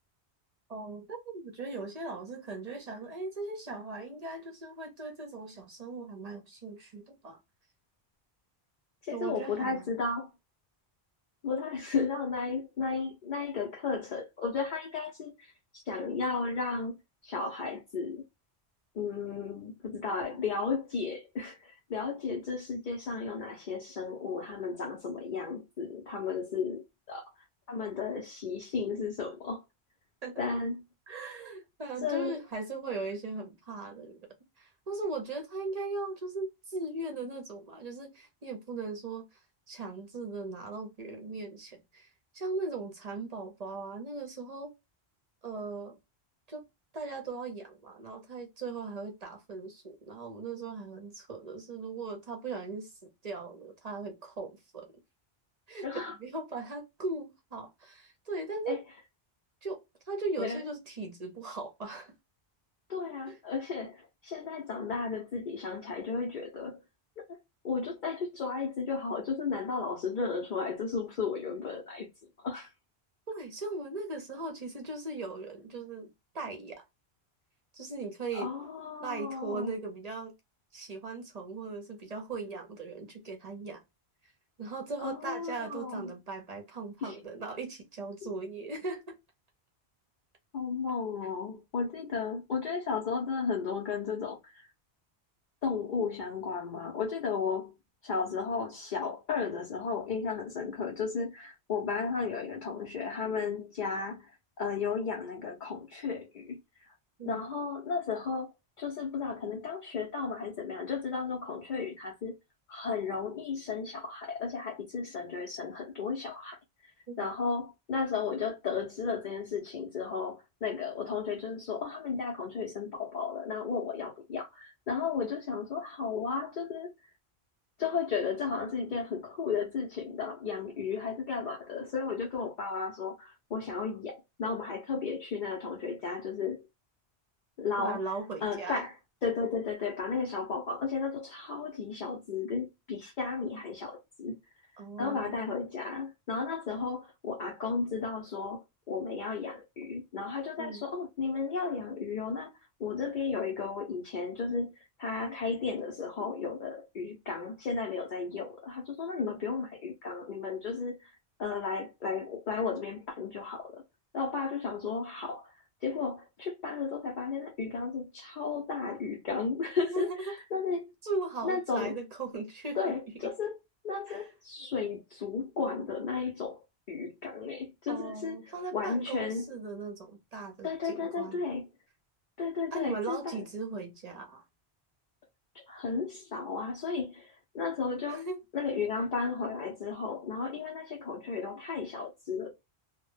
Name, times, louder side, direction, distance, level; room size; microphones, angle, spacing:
voice 1, 0.7-7.4 9.1-9.8 30.2-30.4 31.1-34.3 34.6-39.4 39.7-42.1 42.3-44.7 45.4-46.0 46.5-46.6 46.9-54.9 55.7-55.9 56.2-58.8 59.6-62.1 63.3-63.4 73.3-76.1 76.3-76.8 77.7-78.5 79.0-80.3 80.7-83.8 84.6-89.1 107.2-107.4 117.1-117.2 137.8-138.9 144.8-145.4 150.6-150.8 169.8-170.4 171.0-172.9 174.1-174.2 177.9-181.4 182.7-184.4 188.1-188.4, right 3 dB, 45° right, 0.6 m, -38 dB
voice 2, 9.0-10.3 11.4-17.0 17.2-18.2 18.9-26.8 27.1-27.2 27.7-29.6 30.4-30.8 32.0-32.4 55.8-56.1 58.7-58.8 60.4-60.6 62.9-66.8 67.6-72.1 72.4-72.7 78.3-79.8 85.0-86.1 87.0-87.2 88.2-88.3 90.5-94.7 95.6-97.7 98.0-104.3 104.6-106.9 107.2-112.3 112.7-116.9 117.2-126.9 127.8-136.6 137.6-138.0 138.4-138.9 139.2-144.4 145.0-152.5 152.8-161.1 161.4-163.8 164.1-170.9 171.4-171.9 172.8-173.6 173.8-176.6 176.9-179.5 180.6-181.7 182.4-183.4 185.5-188.2 188.5-192.5, left 5 dB, 55° left, 0.7 m, -34 dB
2.1 x 2.1 x 3.0 m
omnidirectional pair, 1.1 m